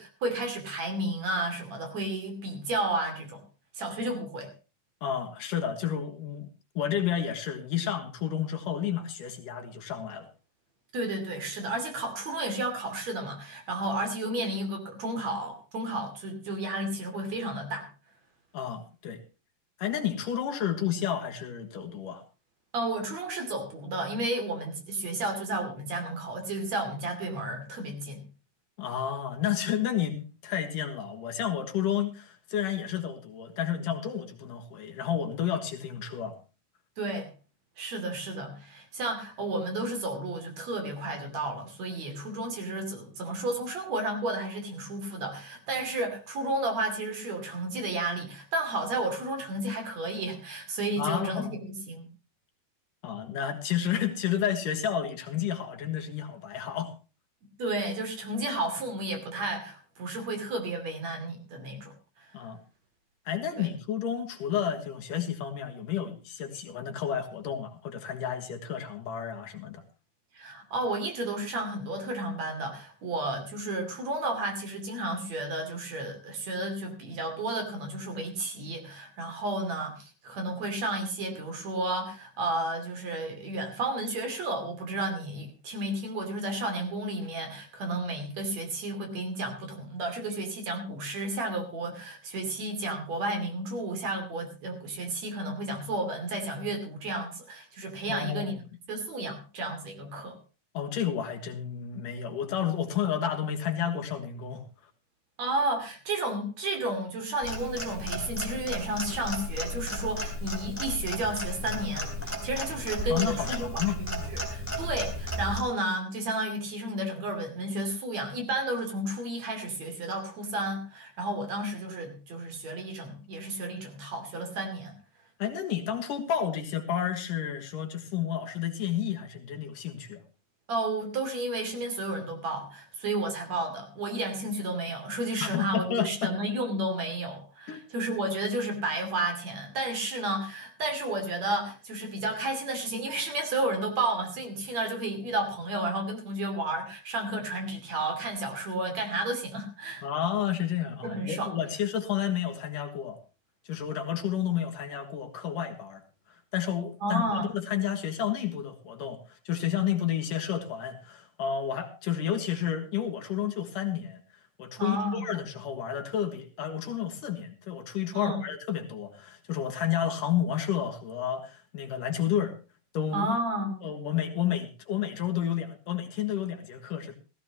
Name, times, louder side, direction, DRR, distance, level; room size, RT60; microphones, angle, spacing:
voice 1, 0.0-3.4 3.8-4.5 10.9-17.9 22.7-28.2 37.0-37.3 37.8-52.1 57.6-61.9 63.6-63.7 70.3-98.5 98.9-100.4 105.4-113.7 114.0-125.0 130.7-150.1 151.0-151.5 157.0-157.5 164.8-165.3 168.1-168.4 173.1-173.8, right 1 dB, 55° right, 5 dB, 3.8 m, -32 dB
voice 2, 5.0-6.5 6.8-10.3 18.5-19.2 19.8-22.2 28.8-36.4 51.0-51.5 53.0-56.9 62.3-62.6 63.3-69.8 98.1-98.6 100.7-104.6 113.1-114.4 125.4-130.2 135.4-136.3 137.7-137.8 150.0-153.2 153.7-156.0 156.3-164.2 164.6-172.6 172.9-173.3 173.8-177.1, left 9 dB, 75° left, 4 dB, 3.1 m, -31 dB
Clock, 107.4-115.6, left 1 dB, 5° right, 2.7 m, -34 dB
16.0 x 15.5 x 3.0 m, 0.32 s
omnidirectional pair, 3.9 m